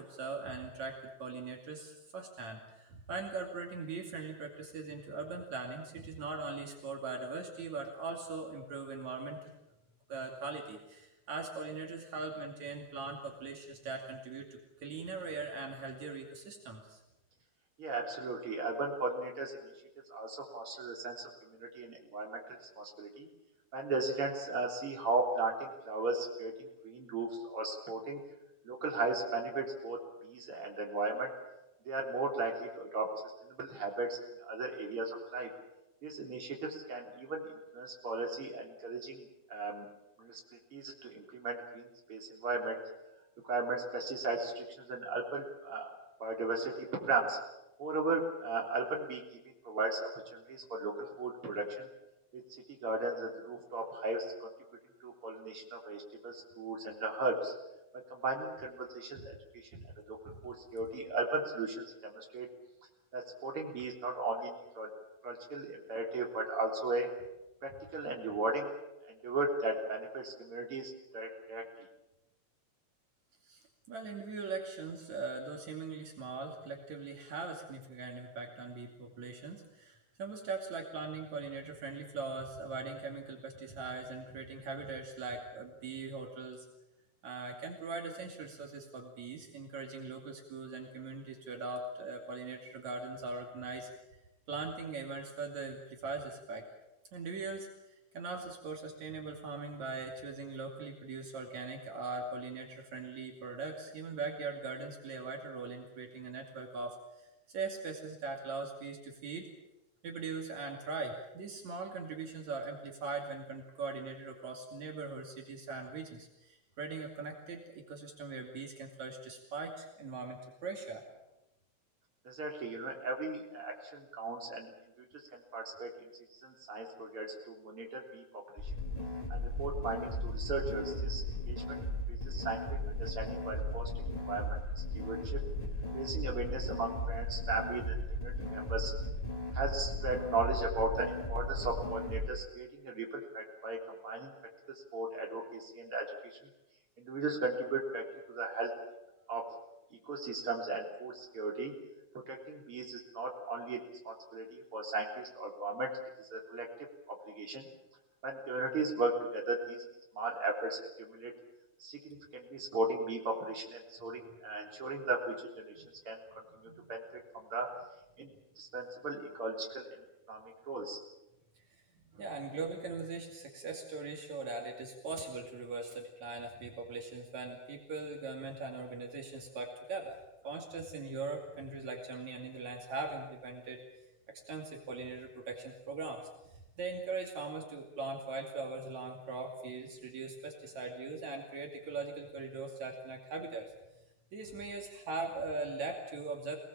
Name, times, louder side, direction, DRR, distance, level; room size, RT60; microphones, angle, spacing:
voice 1, 0.0-9.5 10.1-17.0 59.2-59.3 59.7-59.9 60.3-60.4 73.4-86.7 87.2-93.9 94.5-96.6 97.1-109.5 110.0-121.0 165.8-165.9 166.7-166.9 171.7-171.8 172.2-183.8 184.5-193.7 194.3-196.6, right 4 dB, 75° right, 1 dB, 3.8 m, -41 dB
voice 2, 17.8-19.7 20.1-22.4 22.8-23.3 23.7-28.2 28.6-31.3 31.9-33.1 33.4-35.5 36.0-37.4 37.7-39.9 40.2-40.4 40.7-42.8 43.4-45.9 46.2-47.4 47.8-49.4 49.6-51.9 52.3-52.4 52.7-54.5 55.0-57.5 58.1-59.3 60.1-60.2 60.4-62.5 63.1-64.9 65.2-67.1 67.6-68.7 69.0-71.9 122.2-124.7 125.0-125.1 125.3-126.1 126.4-128.4 129.3-131.8 132.1-134.6 134.9-135.4 135.9-138.9 139.5-144.3 144.9-146.4 147.0-148.7 149.3-149.5 149.9-151.7 152.3-156.7 157.1-157.7 158.2-159.8 160.1-161.3 161.8-165.7 166.0-167.0 167.3-167.7 168.2-168.3 168.6-169.9 170.3-171.0, right 3 dB, 50° right, 0 dB, 4.5 m, -36 dB
sound 1, 128.6-142.3, left 1 dB, 10° left, 3.1 m, -36 dB
27.5 x 19.5 x 7.5 m, 0.96 s
omnidirectional pair, 3.3 m